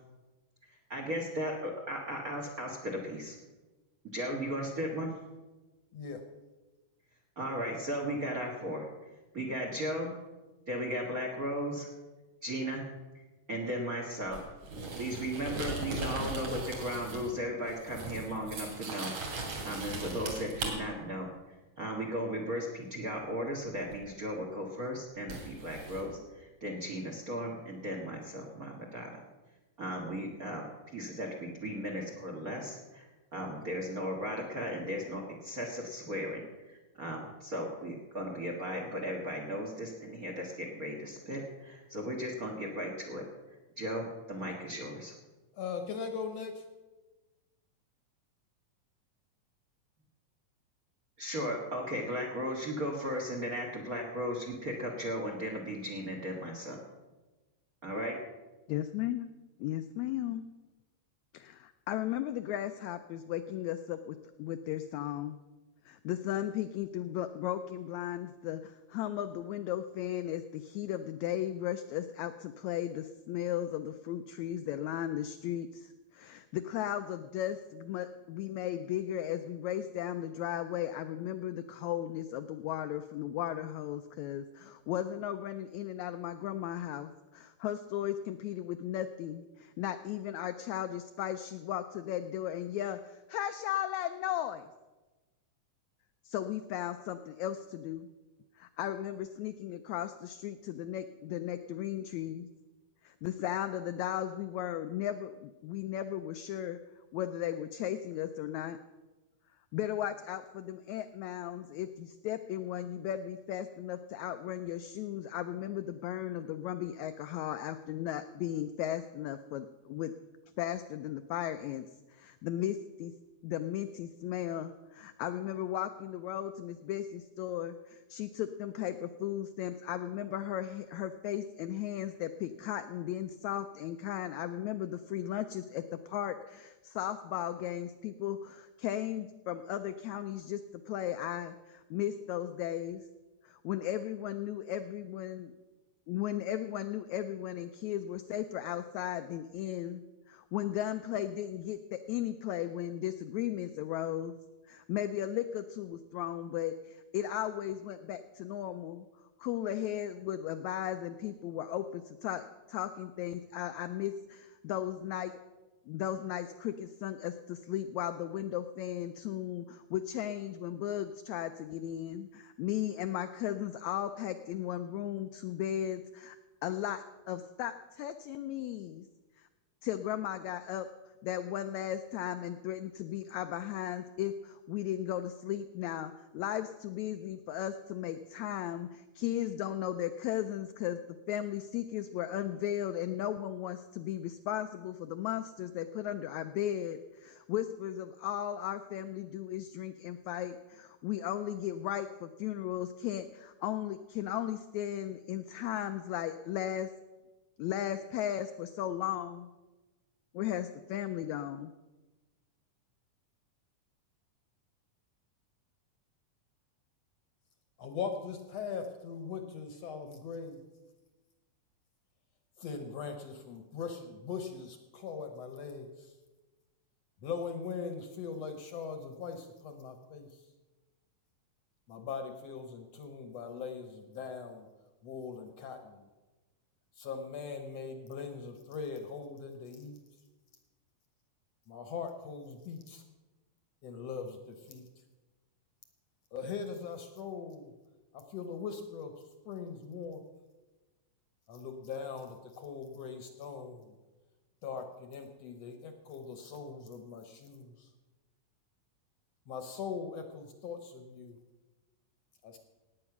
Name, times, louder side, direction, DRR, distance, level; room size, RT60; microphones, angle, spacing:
voice 1, 0.9-3.3 4.1-5.1 7.4-8.9 9.3-10.1 10.7-11.9 12.4-12.8 13.5-14.4 14.9-19.1 19.6-21.3 21.8-29.1 29.8-30.7 30.9-33.1 33.3-36.4 37.0-43.2 43.8-45.1 51.2-56.8 57.8-58.1, equal, 40° right, 1 dB, 1.4 m, -36 dB
voice 2, 5.9-6.2 45.5-46.6 217.8-220.6 222.6-226.1 227.2-230.4 231.9-234.7 235.0-236.0 237.0-240.0 241.7-243.0 243.8-244.9 246.3-247.7 248.1-249.1 249.5-250.2 251.5-254.0 254.6-257.9 259.5-261.4 262.4-262.6, left 6 dB, 65° left, 6 dB, 1.8 m, -40 dB
Tape measure, 14.3-17.4 17.7-20.7 23.9-24.0 25.3-26.0, right 2 dB, 60° right, 3.7 m, -39 dB
voice 3, 58.7-59.3 59.6-60.4 61.3-65.4 65.8-94.7 96.2-98.1 98.6-102.5 103.0-106.8 107.1-108.8 109.7-120.1 120.6-123.1 123.4-143.0 143.4-145.5 146.1-154.4 154.7-159.1 159.4-165.3 165.9-176.4 176.6-179.1 179.8-180.9 181.2-191.0 191.3-206.9 207.6-209.5 210.3-211.7, left 12 dB, 85° left, 9 dB, 1.6 m, -36 dB
17.5 x 8.7 x 6.0 m, 1.2 s
omnidirectional pair, 3.8 m